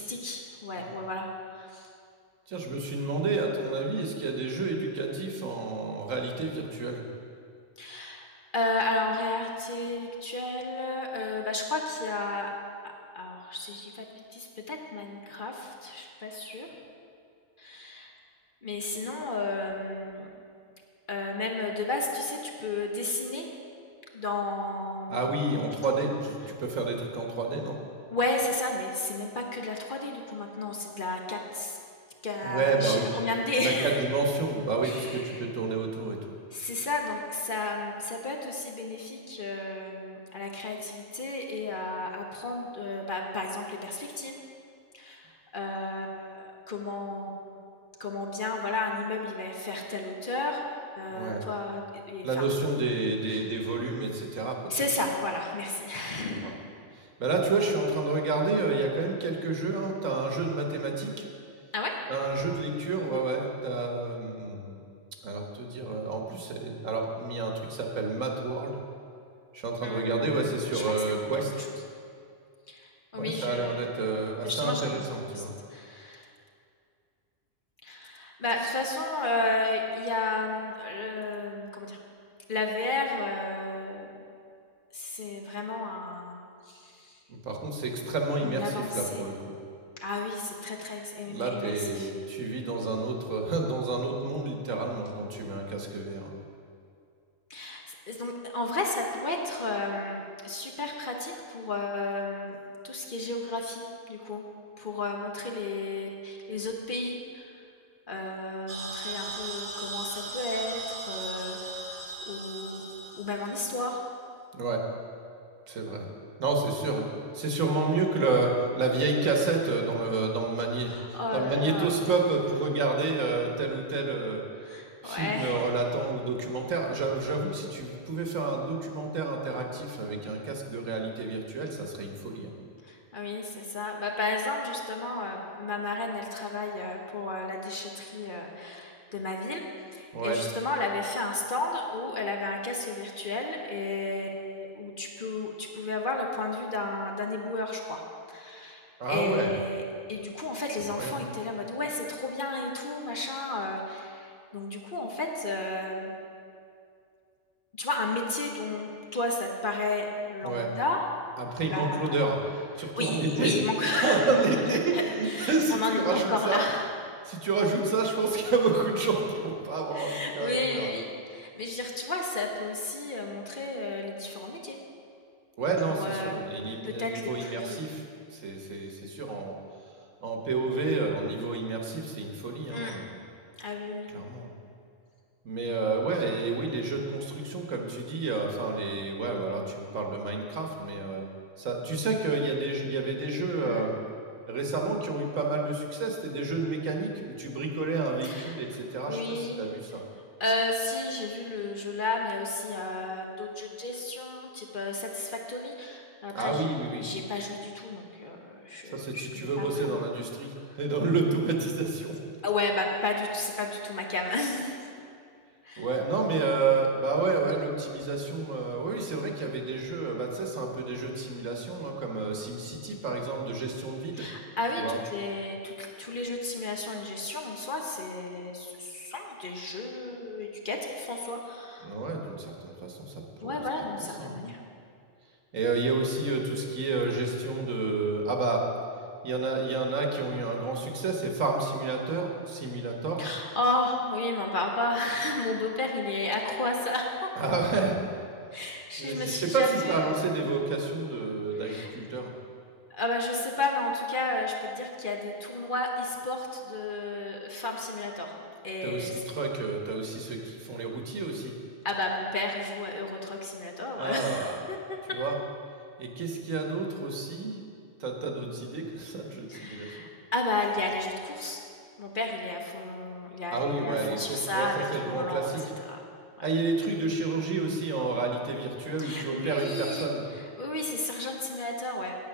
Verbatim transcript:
Stick, ouais, ouais, voilà. Tiens, je me suis demandé, à ton avis, est-ce qu'il y a des jeux éducatifs en réalité virtuelle? Heu, alors réalité virtuelle, heu, bah, je crois qu'il y a alors si je dis pas de bêtises, peut-être Minecraft, je suis pas sûre. Mais sinon, hem, heu, même de base, tu sais, tu peux dessiner dans Ah oui, en trois D, tu tu peux faire des trucs en trois D, non? ouais, c'est ça, mais c'est même pas que de la trois D du coup maintenant, c'est de la quatre K Ouais, je bah sais pas oui, combien de D. la quatre dimensions, bah oui, puisque tu peux tourner autour et tout. C'est ça, donc ça ça peut être aussi bénéfique, hem, à la créativité et à apprendre, heu, bah, par exemple les perspectives. Heu, comment comment bien, voilà, un immeuble il va faire telle hauteur, heu, Ouais. toi et et La enfin notion des des des volumes et cetera c'est peut-être? ça, voilà, merci. Ouais. Bah, là, tu vois, je suis en train de regarder, heu, il y a quand même quelques jeux, hein. Tu as un jeu de mathématiques, Ah ouais? un jeu de lecture, ouais, ouais, tu as, hem, alors te dire, heu, en plus c'est alors mais il y a un truc qui s'appelle Math World. Je suis en train de regarder, ouais, c'est Mmh, je sur, crois que ça me heu, dit quelque Quest. chose. Ouais, Oui, ça a l'air d'être, heu, je assez justement j'avais vu intéressant, sur tu vois? Quest. Bah, de toute façon, heu, il y a, heu, comment dire? La V R, heu, c'est vraiment un Par contre, c'est extrêmement une immersif, là, pour le coup. avancée. Ah oui, c'est très, très ex Là, tu immersif. es tu vis dans un autre dans un autre monde littéralement quand tu mets un casque V R. C donc en vrai, ça pourrait être, hem, super pratique pour, heu, tout ce qui est géographie, du coup, pour, heu, montrer les les autres pays, heu, montrer un peu comment ça peut être, heu, ou ou même en histoire. Ouais, c'est vrai. Non, c'est sûr. C'est sûrement mieux que le la vieille cassette, heu, dans le dans le magné Oh dans le là là. magnétoscope pour regarder, heu, tel ou tel, heu, film Ouais. relatant ou documentaire. J'a j'avoue que si tu pouvais faire un documentaire interactif avec un casque de réalité virtuelle, ça serait une folie, hein. Ah oui, c'est ça. Bah, par exemple, justement, heu, ma marraine, elle travaille, heu, pour, heu, la déchetterie, heu, de ma ville et Ouais. justement, elle avait fait un stand où elle avait un casque virtuel et où tu peux tu pouvais avoir le point de vue d'un d'un éboueur, je crois Ah ouais! et et du coup, en fait, C'est les enfants incroyable. étaient là en mode: «Ouais, c'est trop bien et tout, machin», heu, donc du coup, en fait, hem tu vois, un métier dont toi, ça te paraît Ouais. lambda, Après, il manque bah l'odeur, surtout en oui, oui, il été. manque En été, on si en tu est rajoutes encore là. ça si tu rajoutes ça, je pense qu'il y a beaucoup de gens qui vont pas avoir un Oui, super oui, odeur, là. oui, mais je veux dire, tu vois, ça peut aussi, heu, montrer, heu, les différents métiers Ouais, non, pour, c'est sûr. heu, Les nim les peut-être les niveaux plus immersifs, c'est c'est c'est sûr en en POV, heu, en niveau immersif, c'est une folie, hein, Mmh. heu, Ah oui, oui. clairement. Mais, heu, ouais et oui, les jeux de construction, comme tu dis, heu, enfin les ouais, voilà, tu me parles de Minecraft, mais, heu, ça tu sais qu'il y a des j il y avait des jeux, hem, récemment qui ont eu pas mal de succès, c'était des jeux de mécanique où tu bricolais un véhicule et cetera. Je sais pas si tu as vu Oui, ça? heu, si, j'ai vu le jeu là, mais aussi, heu, d'autres jeux de gestion type, heu, Satisfactory. Après, Ah oui, oui, j'y j'y ai oui. pas joué du tout, donc, heu, je Ça, c'est je si tu connais veux pas bosser dans trop. l'industrie et dans l'automatisation. Ah ouais, bah, pas du tout, c'est pas du tout ma came. Ouais, non, mais, heu, bah, ouais, ouais, l'optimisation, heu, oui, oui, c'est vrai qu'il y avait des jeux, heu, bah, tu sais, c'est un peu des jeux de simulation, hein, comme, heu, SimCity, par exemple, de gestion de ville, Ah tu oui, vois? toutes les toutes tous les jeux de simulation et de gestion en soi, c'est ce sont des jeux éducatifs en soi. Ouais, d'une certaine façon, ça Ouais, pourrait ça voilà, peut d'une être ça, certaine hein. manière. Et heu, il y a aussi, heu, tout ce qui est, heu, gestion de ah bah, il y en a il y en a qui ont eu un grand succès, c'est Farm Simulateur Simulator. Oh oui, m'en parle pas. Mon beau-père, il est accro à ça. Ah ouais? Je Je je me je suis sais pas déjà si ça a lancé des vue vocations de d'agriculteurs. Ah bah, je sais pas, mais en tout cas, heu, je peux te dire qu'il y a des tournois e-sport de Farm Simulator Tu as et aussi c Truck, heu, tu as aussi ceux qui font les routiers aussi. Ah bah, mon père, il joue à Euro Truck Simulator. Ah, tu vois? Et qu'est-ce qu'il y a d'autre aussi? Tu as tu as d'autres idées comme ça, de jeux de simulation? Ah bah, il y a les jeux de course. Mon père, il est à fond il Ah a oui, il est à ouais, fond les sur courses, ça ouais, ça, avec c'est le le grand volant et classique. cetera. Ah, il y a les trucs de chirurgie aussi en réalité virtuelle où tu opères une Oui! personne. Oui, oui, c'est Surgeon Simulator, ouais.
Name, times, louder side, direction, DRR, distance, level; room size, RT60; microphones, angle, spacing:
voice 1, 0.0-1.9 7.8-8.3 8.5-12.5 13.1-14.1 14.3-16.7 17.6-18.1 18.6-20.3 21.1-23.4 24.1-25.3 25.8-25.9 28.1-31.8 32.2-34.0 34.8-35.4 36.5-44.4 44.9-47.6 48.0-50.7 51.0-52.5 53.3-53.5 54.7-56.6 61.7-62.0 69.8-71.7 72.7-74.1 74.4-75.0 75.3-76.3 77.8-82.0 82.5-84.2 84.9-86.4 86.7-87.2 88.4-89.2 90.0-92.1 97.5-104.4 104.8-107.6 108.1-114.0 120.9-121.9 124.6-125.7 132.8-139.7 139.9-148.0 148.3-148.8 149.1-149.8 150.1-156.1 157.8-161.1 161.6-162.2 162.8-166.9 169.9-174.8 176.0-176.4 176.8-177.8 182.7-183.0 183.6-184.1 193.6-193.9 198.2-198.6 199.0-199.6 200.4-206.7 207.0-210.0 210.7-210.8 212.4-214.8 215.6-215.9 224.1-231.9 233.4-234.6 243.2-247.3 248.5-250.3 251.5-251.9 252.9-258.3 258.6-259.2 261.8-265.2 269.5-271.6 272.0-275.5 275.8-276.0 276.4-276.5 279.0-282.1, left 2 dB, 45° left, 1 dB, 1.0 m, -33 dB
voice 2, 2.5-7.0 25.1-27.8 32.4-33.1 33.6-36.3 51.1-51.4 52.2-54.8 56.4-56.5 57.0-61.2 62.1-64.8 65.2-68.7 69.5-71.5 73.1-75.5 87.3-89.5 91.2-96.3 114.5-114.8 115.7-116.1 116.4-117.1 117.3-124.4 125.0-132.5 140.1-140.4 149.0-149.5 151.0-151.1 160.4-160.7 161.4-162.4 162.8-163.5 163.9-166.6 167.2-170.9 175.6-178.0 178.3-179.6 180.2-183.1 184.1-184.5 185.4-191.2 191.6-194.0 194.5-200.0 206.3-207.0 208.9-212.2 215.8-224.2 224.8-225.0 231.8-233.1 233.4-233.6 234.2-234.4 235.5-238.7 239.2-243.2 247.4-248.0 249.0-252.3 258.8-261.5 264.0-264.6 265.1-265.4 266.0-267.6 268.0-270.1 273.5-275.6 276.4-280.2, right 3 dB, 75° right, 2 dB, 1.5 m, -30 dB
sound 1, 108.7-113.9, right 3 dB, 40° right, 1.1 m, -38 dB
9.0 x 8.7 x 5.7 m, 2.4 s
omnidirectional pair, 1.3 m